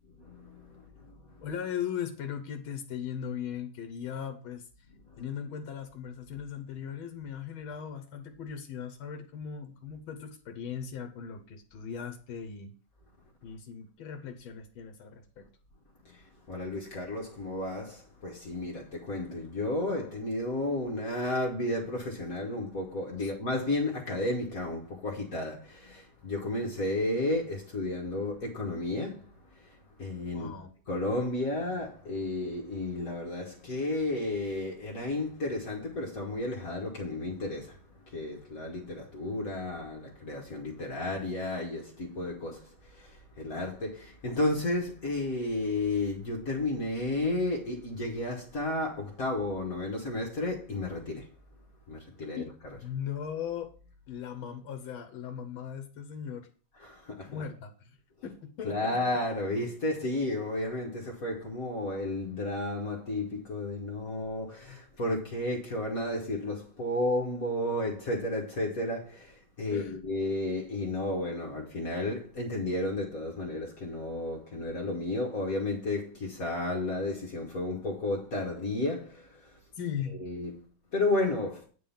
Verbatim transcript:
Hola Edu, espero que te esté yendo bien. Quería, pues, teniendo en cuenta las conversaciones anteriores, me ha generado bastante curiosidad saber cómo, cómo fue tu experiencia con lo que estudiaste y, y si- qué reflexiones tienes al respecto. Hola Luis Carlos, ¿cómo vas? Pues sí, mira, te cuento. Yo he tenido una vida profesional un poco, diga, más bien académica, un poco agitada. Yo comencé estudiando economía en Wow. Colombia eh, y la verdad es que era interesante, pero estaba muy alejada de lo que a mí me interesa, que es la literatura, la creación literaria y ese tipo de cosas, el arte. Entonces eh, yo terminé y, y llegué hasta octavo o noveno semestre y me retiré, me retiré de la carrera. No, la mam, o sea, la mamá de este señor muerta. Claro, viste, sí, obviamente eso fue como el drama típico de no, ¿por qué? ¿Qué van a decir los pombo? Etcétera, etcétera. Eh, eh, y no, bueno, al final entendieron de todas maneras que no, que no era lo mío. Obviamente quizá la decisión fue un poco tardía, Sí, eh, pero bueno,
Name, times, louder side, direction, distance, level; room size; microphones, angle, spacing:
voice 1, 0.2-1.4 5.1-5.2 16.0-30.5 30.9-51.3 51.9-52.4 56.8-57.5 58.6-79.6 80.2-81.7, left 2 dB, 50° left, 1.7 m, -32 dB
voice 2, 1.4-4.7 5.2-12.7 13.4-15.5 23.2-23.3 30.3-30.7 52.4-52.5 52.8-53.8 54.1-56.5 57.3-58.0 58.2-59.2 69.7-70.0 79.8-80.2, left 8 dB, 85° left, 1.8 m, -38 dB
9.0 x 3.8 x 6.9 m
omnidirectional pair, 2.1 m